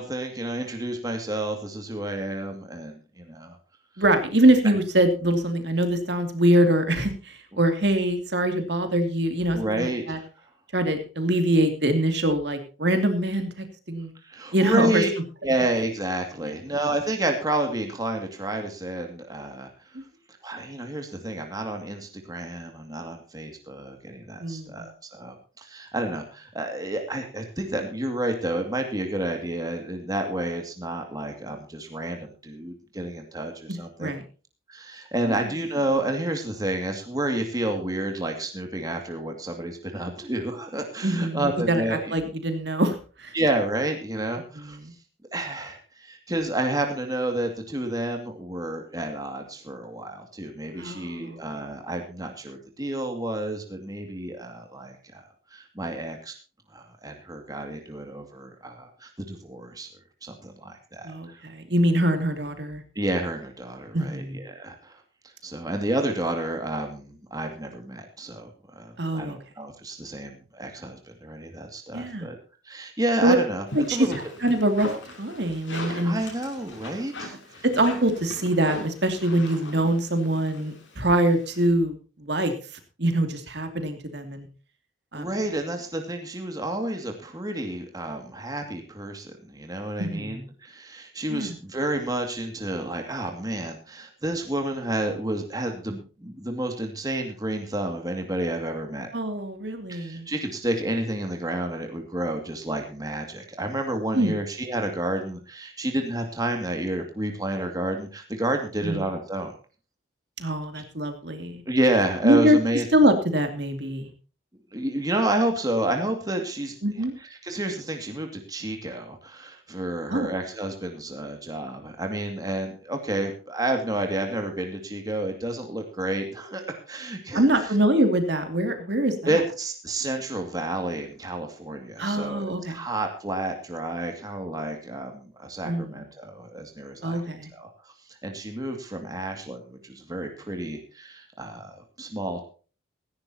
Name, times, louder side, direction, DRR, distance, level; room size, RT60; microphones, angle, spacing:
voice 1, 0.0-3.6 4.6-4.8 9.5-10.3 14.2-15.1 15.4-19.7 20.4-34.1 34.7-42.1 43.3-44.8 45.3-55.2 55.5-56.3 56.7-59.9 60.2-61.4 63.0-65.0 65.4-72.3 72.7-74.2 75.9-77.6 85.1-99.1 99.9-109.5 111.7-112.9 114.7-116.8 117.2-127.7 129.3-137.2 137.5-137.9 138.2-142.4, right 1 dB, 20° right, 4 dB, 2.3 m, -30 dB
voice 2, 4.0-10.2 10.7-14.1 14.5-15.0 24.4-24.9 33.7-34.2 35.2-35.5 41.0-43.4 44.6-44.9 50.8-51.4 61.0-62.8 63.9-64.4 69.0-69.4 71.9-72.3 73.2-73.4 73.7-74.1 74.4-74.9 75.2-76.1 77.7-82.5 83.0-84.5 85.1-85.3 90.0-90.5 91.3-91.5 99.1-100.3 104.1-104.4 108.8-109.1 110.4-111.6 112.2-112.6 112.9-114.1 116.8-117.1 120.1-120.3 127.3-129.4 132.0-132.8 135.6-136.0 137.0-137.5, right 1 dB, 60° right, 7 dB, 2.6 m, -24 dB
sound 1, 73.7-81.7, left 1 dB, 75° left, 7.4 m, -39 dB
17.0 x 15.5 x 2.9 m, 0.37 s
head